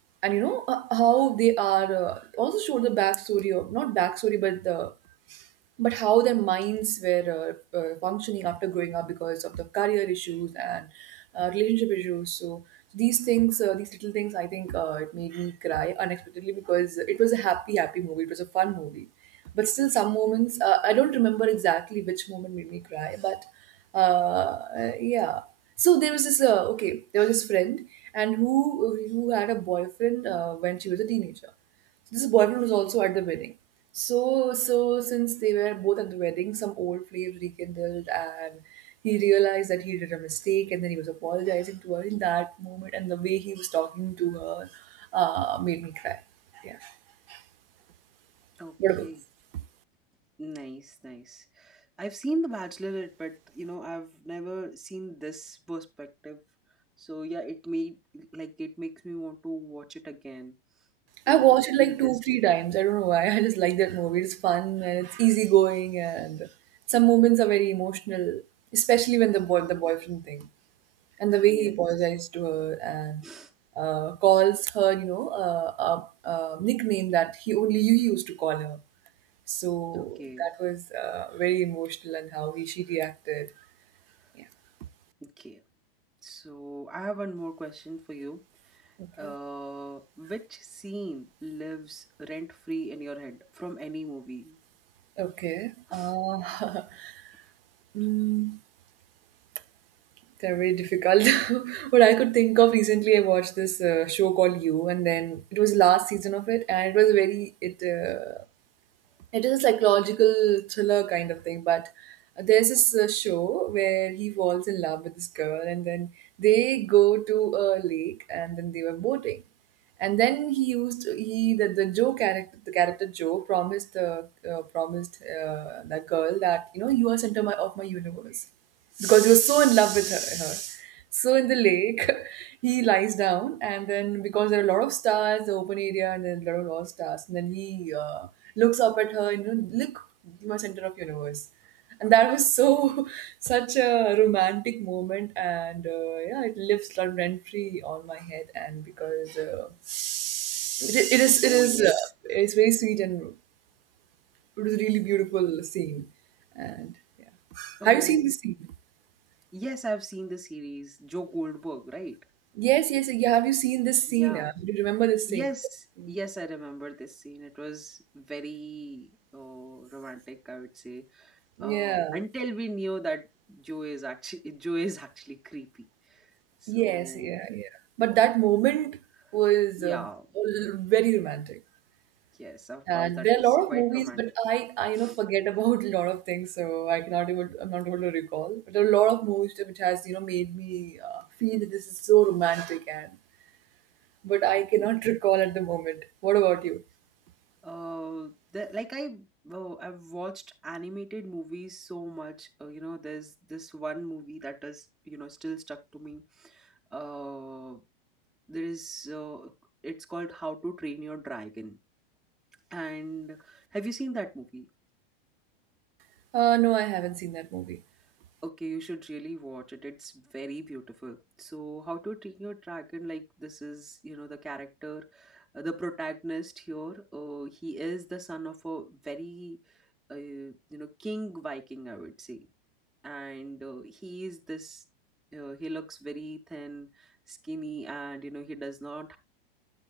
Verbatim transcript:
And you know uh, how they are uh, also showed the backstory of, not backstory, but the but how their minds were uh, uh, functioning after growing up because of the career issues and uh, relationship issues. So these things, uh, these little things, I think uh, it made me cry unexpectedly because it was a happy, happy movie. It was a fun movie, but still some moments uh, I don't remember exactly which moment made me cry, but uh, yeah. So there was this uh, okay, there was this friend and who who had a boyfriend uh, when she was a teenager. This boyfriend was also at the wedding. So, so since they were both at the wedding, some old flames rekindled, and he realized that he did a mistake, and then he was apologizing to her in that moment, and the way he was talking to her uh, made me cry. Yeah. What about? Okay. Nice, nice. I've seen The Bachelorette, but you know, I've never seen this perspective. So yeah, it made like it makes me want to watch it again. I So watched it like two, three interesting. times. I don't know why. I just like that movie. It's fun and it's easygoing, and some moments are very emotional, especially when the boy, the boyfriend thing. And the way he Yes. apologized to her and uh, calls her, you know, uh, a, a nickname that he only you used to call her. So Okay. that was uh, very emotional and how he she reacted. Yeah. Okay. So I have one more question for you. Okay. Uh, which scene lives rent free in your head from any movie? Okay. Uh, mm, they're very difficult. What I could think of recently, I watched this uh, show called You, and then it was the last season of it, and it was very it. Uh, It is a psychological thriller kind of thing, but there's this uh, show where he falls in love with this girl, and then they go to a lake, and then they were boating, and then he used he the, the Joe character the character Joe promised uh, uh, promised uh, that girl that you know you are center my, of my universe because he was so in love with her, her. So in the lake, he lies down, and then because there are a lot of stars, the open area, and then there are a lot of stars, and then he uh, looks up at her, and you know, look, you are center of universe, and that was so such a romantic moment, and uh, yeah, it lives rent free on my head, and because uh, it, it is it Oh is uh, yes. it's very sweet and it was a really beautiful scene, and yeah, have you seen Oh this scene? yes, I've seen the series. Joe Goldberg, right? Yes, yes, yeah. Have you seen this scene? Yeah. Uh, do you remember this scene? Yes, yes, I remember this scene. It was very uh, romantic, I would say. Uh, Yeah. Until we knew that Joe is actually Joe is actually creepy. Yes, So yeah, yeah. But that moment was uh, yeah, very romantic. yes, of course, And that there are a was lot of quite movies, but romantic. I, I, you know, forget about a lot of things, so I cannot able, I'm not able to recall. But there are a lot of movies which has, you know, made me uh, feel that this is so romantic, and but I cannot recall at the moment. What about you? Uh, the, like I, oh, I've watched animated movies so much. Uh, you know, there's this one movie that is, you know, still stuck to me. Uh, there is, uh, it's called How to Train Your Dragon. And have you seen that movie? Uh, no, I haven't seen that movie. Okay, you should really watch it. It's very beautiful. So, How to Train Your Dragon, like this is, you know, the character, uh, the protagonist here. Uh, he is the son of a very, uh, you know, king Viking, I would say. And uh, he is this, uh, he looks very thin, skinny, and, you know, he does not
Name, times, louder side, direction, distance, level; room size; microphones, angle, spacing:
voice 1, 0.2-4.9 5.3-5.4 5.8-12.6 12.9-19.1 19.5-23.5 23.9-25.5 25.8-31.3 32.1-33.5 33.9-38.6 39.0-46.2 46.6-46.9 47.3-47.4 48.8-49.1 61.3-66.5 66.9-68.4 68.7-70.5 71.2-73.2 73.8-78.8 79.5-83.5 89.0-89.3 95.2-97.2 97.9-98.6 100.4-108.4 109.3-116.1 116.4-119.4 120.0-128.4 129.0-138.3 138.6-141.4 142.0-153.3 154.6-156.1 156.6-156.9 157.6-158.5 162.6-165.4 166.0-166.2 171.6-172.2 176.7-177.7 178.0-179.0 179.3-180.1 180.4-181.6 182.9-193.2 194.2-196.8 216.3-217.8, right 14 dB, 75° right, 0.5 m, -25 dB
voice 2, 48.6-49.2 50.4-56.4 57.0-60.6 61.3-62.2 69.6-69.9 71.4-71.7 73.2-73.5 80.0-80.5 85.2-85.6 86.2-94.6 95.9-96.1 151.4-151.9 157.8-158.3 159.5-162.2 164.1-164.5 165.3-176.3 176.6-177.4 179.8-180.3 182.4-184.2 185.0-185.2 194.8-194.9 197.6-207.8 208.5-209.5 209.8-211.8 212.7-214.7 218.4-229.8 230.1-232.5 233.0-234.8 235.3-239.2, right 2 dB, ahead, 0.3 m, -38 dB
9.6 x 7.8 x 2.2 m
supercardioid pair, 165°, 29 cm